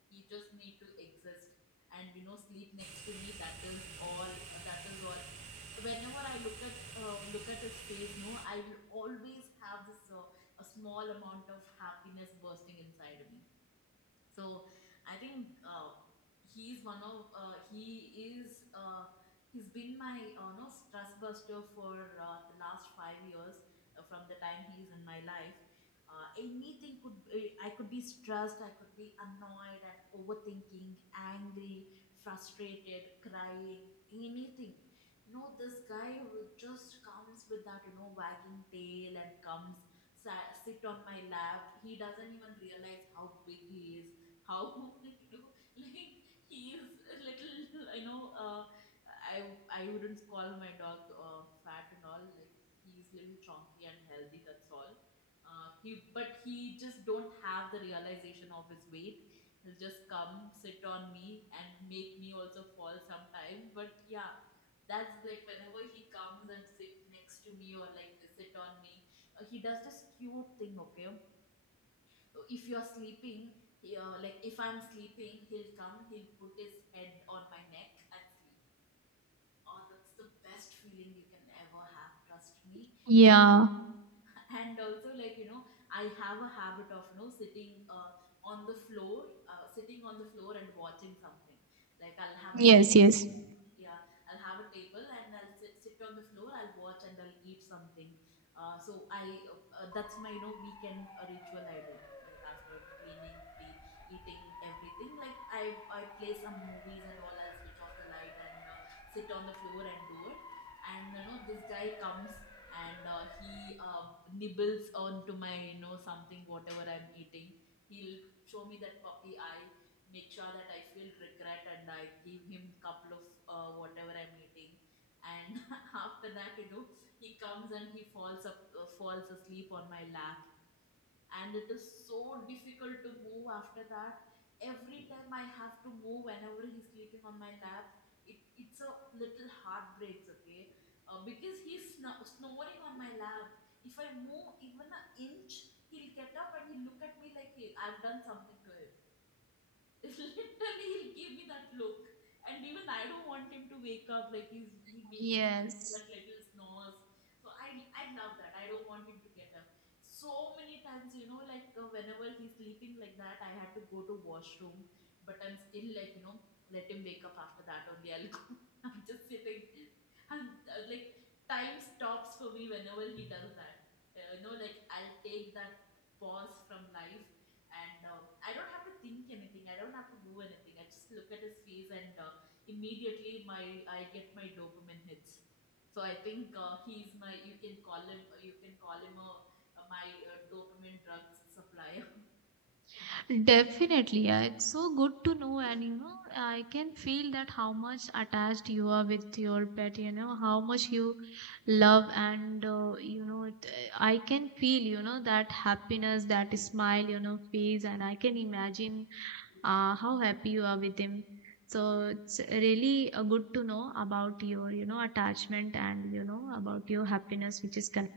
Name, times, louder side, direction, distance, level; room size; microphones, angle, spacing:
voice 1, 0.1-1.5 1.9-5.4 5.8-13.4 14.4-16.1 16.4-19.2 19.5-23.7 23.9-39.8 40.2-44.1 44.4-52.5 52.8-55.0 55.4-64.5 64.9-71.2 72.1-78.6 79.6-83.6 84.3-92.9 93.8-110.5 110.8-112.4 112.7-117.5 117.9-119.7 120.1-124.8 125.2-130.5 131.3-134.3 134.6-138.0 138.2-143.6 143.8-149.0 150.0-152.1 152.4-155.5 155.8-157.0 157.4-159.7 160.0-169.9 170.1-173.8 174.1-175.8 176.2-177.3 177.7-185.4 185.9-192.3 195.6-196.1 196.8-197.1 201.6-201.7 206.5-206.7 209.5-209.7, left 3 dB, 65° left, 1.4 m, -47 dB
sound 1, 2.8-8.5, right 5 dB, 35° right, 3.3 m, -49 dB
voice 2, 83.1-83.7 92.5-93.2 155.2-155.7 192.9-211.2 211.7-218.1, right 5 dB, 80° right, 0.7 m, -29 dB
Motor vehicle (road) / Siren, 99.9-113.7, left 2 dB, 20° left, 1.9 m, -53 dB
30.0 x 25.0 x 3.5 m
head